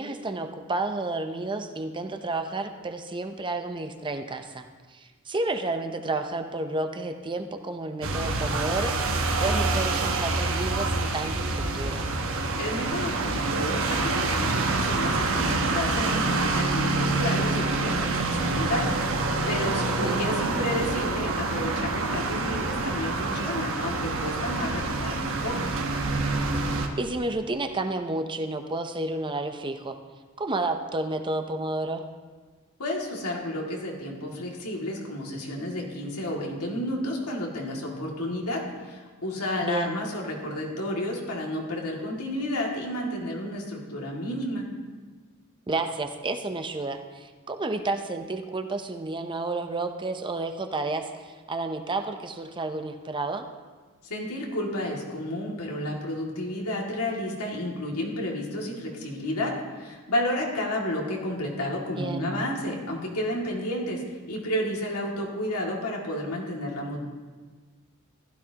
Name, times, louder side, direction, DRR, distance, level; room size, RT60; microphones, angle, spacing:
voice 1, 0.0-4.6 4.9-9.0 9.4-12.0 20.0-20.3 27.0-30.0 30.4-32.0 39.6-40.0 45.7-53.5 62.0-62.3, right 2 dB, 20° right, 6 dB, 0.6 m, -31 dB
sound 1, 8.0-26.9, right 3 dB, 60° right, 1.1 m, -27 dB
voice 2, 12.6-25.7 32.8-44.7 54.0-67.0, left 1 dB, 90° left, -2 dB, 2.2 m, -31 dB
15.5 x 12.5 x 2.9 m, 1.4 s
head